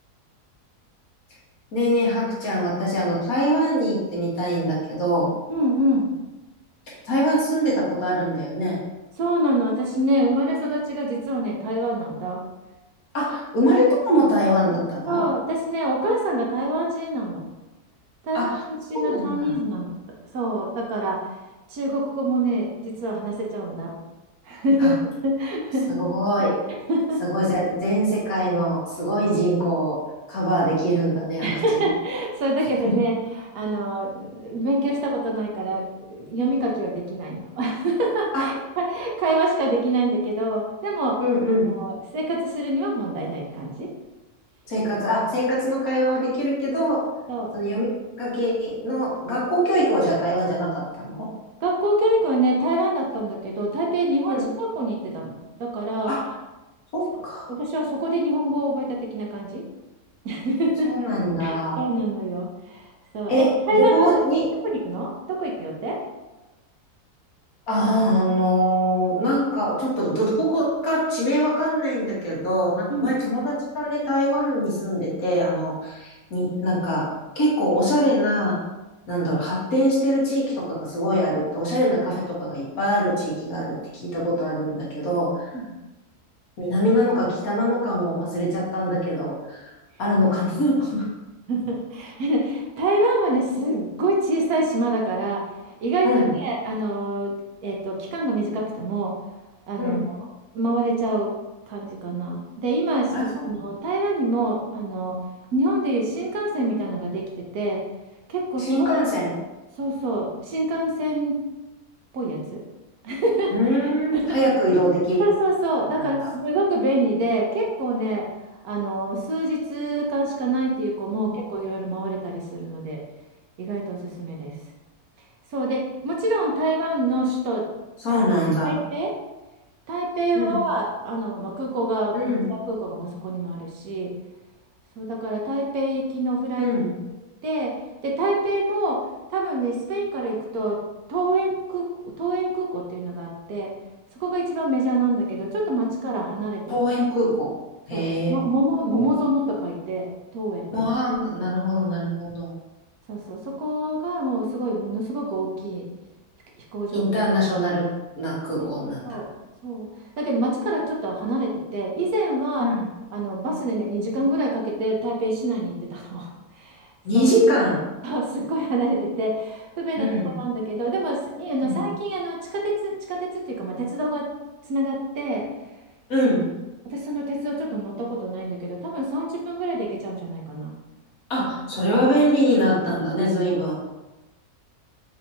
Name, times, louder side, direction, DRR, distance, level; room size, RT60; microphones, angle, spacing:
voice 1, 1.7-5.3 7.0-8.8 13.1-15.2 18.3-18.6 18.9-19.5 24.8-24.9 26.0-26.6 27.2-30.0 30.3-31.8 32.8-32.9 38.3-38.5 41.2-41.7 44.7-47.0 47.5-47.8 48.2-51.3 54.3-54.4 56.1-56.2 56.9-57.5 60.9-61.8 63.3-64.4 67.7-77.1 77.3-78.6 79.1-85.5 86.6-89.7 90.0-91.0 96.0-96.3 99.8-100.0 103.1-103.4 108.6-109.4 113.5-115.2 116.0-116.3 121.1-121.3 128.0-128.8 130.3-130.6 132.1-132.5 136.6-136.9 146.7-147.5 147.9-148.4 150.7-152.5 156.9-157.9 158.2-159.2 162.6-162.8 167.0-167.8 170.0-170.3 171.6-171.8 176.1-176.5 181.3-183.8, equal, 65° left, -5 dB, 1.6 m, -23 dB
voice 2, 5.5-6.1 9.2-12.4 15.1-17.4 18.2-19.9 20.3-21.3 21.7-23.9 24.4-26.0 26.7-27.2 31.4-41.2 41.6-43.9 47.3-47.5 51.6-55.3 55.6-56.1 57.5-59.6 60.2-60.9 61.4-64.1 64.6-66.0 72.9-73.1 85.5-85.8 91.5-97.4 97.6-99.2 99.7-100.2 100.5-101.3 101.7-105.2 105.5-107.8 108.3-108.9 109.8-111.4 112.1-112.6 113.0-113.5 113.8-114.4 115.2-118.3 118.6-123.0 123.6-124.5 125.5-127.7 128.1-128.2 128.6-129.1 129.9-132.2 132.5-134.1 135.0-136.7 137.4-137.7 138.0-139.0 139.3-140.8 141.1-143.7 144.2-146.6 147.9-150.1 150.3-150.9 151.4-151.5 153.1-155.8 156.7-157.1 158.6-159.3 159.6-159.9 160.2-162.7 163.1-166.3 166.6-166.9 167.1-167.3 168.0-174.3 174.7-175.5 176.8-180.7 181.4-181.5 181.8-181.9 183.2-183.3, right 1 dB, 70° right, -1 dB, 1.1 m, -25 dB
4.3 x 2.7 x 2.8 m, 1.1 s
omnidirectional pair, 1.7 m